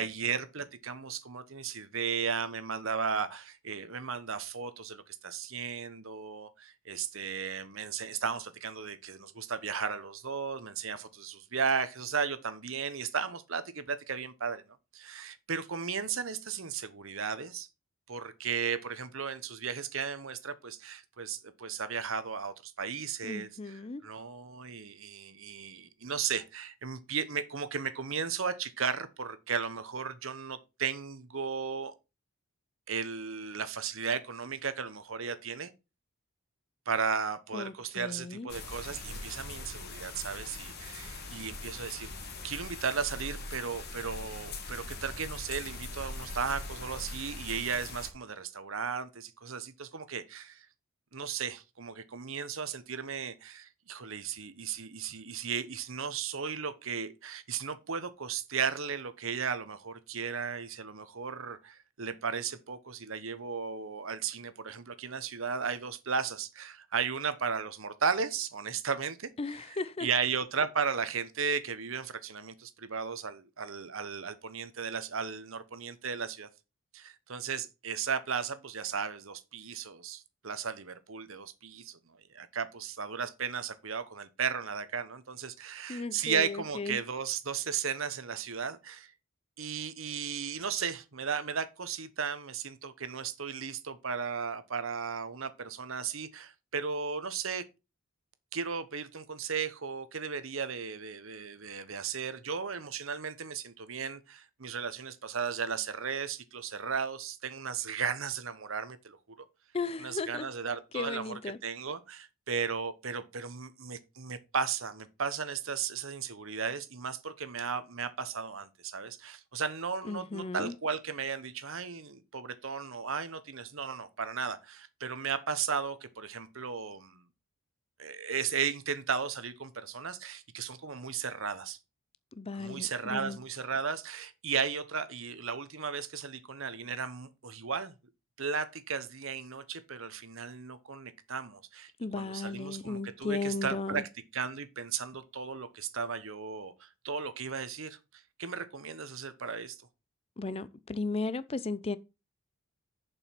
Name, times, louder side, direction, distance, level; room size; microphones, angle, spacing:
voice 1, 0.0-14.6 14.9-17.7 18.1-31.9 32.9-35.7 36.9-42.1 42.4-50.7 51.1-76.5 76.9-82.0 82.3-89.1 89.6-97.6 98.5-109.2 110.0-127.2 128.0-131.8 132.5-137.9 138.4-148.0 148.4-149.8, right 6 dB, 70° right, 1.1 m, -35 dB
voice 2, 23.2-24.0 37.5-38.5 69.4-70.1 85.9-87.0 109.7-110.5 110.9-111.6 120.1-120.7 132.4-133.4 142.0-144.0 150.4-152.0, left 3 dB, 30° left, 0.5 m, -35 dB
sound 1, 38.5-48.1, left 3 dB, 50° left, 2.1 m, -42 dB
7.2 x 5.3 x 5.9 m
head